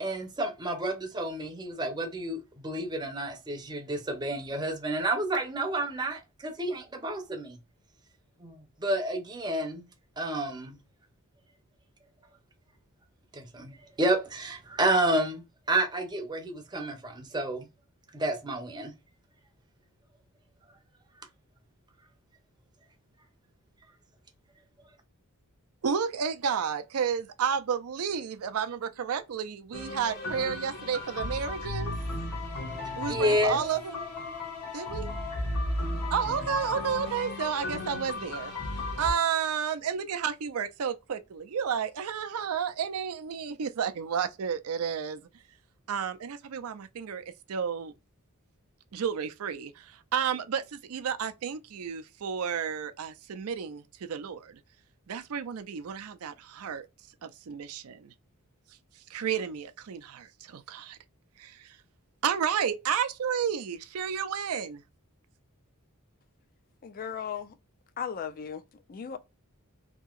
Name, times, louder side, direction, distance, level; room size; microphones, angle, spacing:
voice 1, 0.0-7.6 8.4-9.9 10.2-10.8 13.3-17.7 18.1-18.9 32.8-33.6, right 1 dB, 20° right, 0.6 m, -30 dB
voice 2, 25.8-31.9 33.0-34.1 34.7-35.1 36.1-45.3 45.9-47.9 48.9-54.6 55.1-56.9 57.2-58.1 59.1-61.0 61.4-61.8 62.2-64.8, right 7 dB, 70° right, 0.4 m, -31 dB
sound 1, 29.7-39.1, left 2 dB, 80° left, 0.9 m, -35 dB
voice 3, 66.8-67.5 68.0-68.6 68.9-69.2, left 7 dB, 40° left, 0.4 m, -36 dB
2.9 x 2.7 x 2.4 m
head